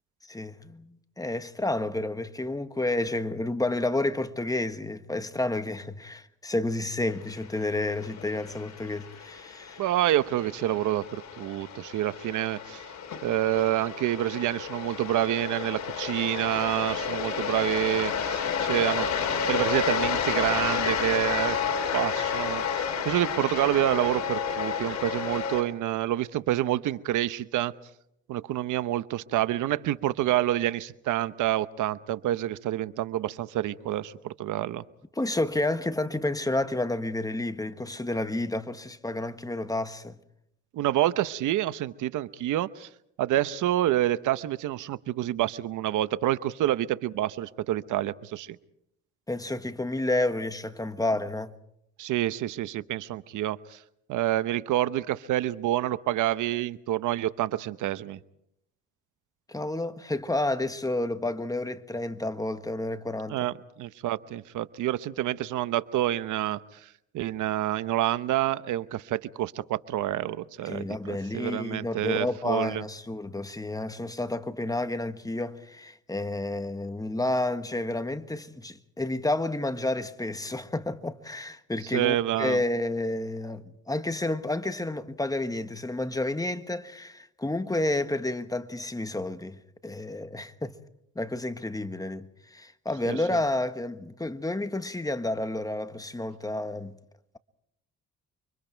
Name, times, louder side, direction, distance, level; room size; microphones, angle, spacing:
voice 1, 0.3-9.8 35.2-40.2 49.3-51.5 59.5-63.4 70.6-90.7 91.1-97.0, left 2 dB, 10° left, 1.4 m, -30 dB
sound 1, 7.3-25.6, left 6 dB, 65° left, 3.7 m, -31 dB
voice 2, 9.8-12.8 13.2-19.1 19.5-21.6 21.9-27.7 28.3-34.8 40.7-42.9 43.2-48.6 52.0-53.8 54.1-58.2 63.3-66.6 67.1-72.8 81.9-82.6 93.1-93.2, right 13 dB, 80° right, 0.9 m, -28 dB
30.0 x 24.5 x 4.6 m
cardioid pair, 90°, 30 cm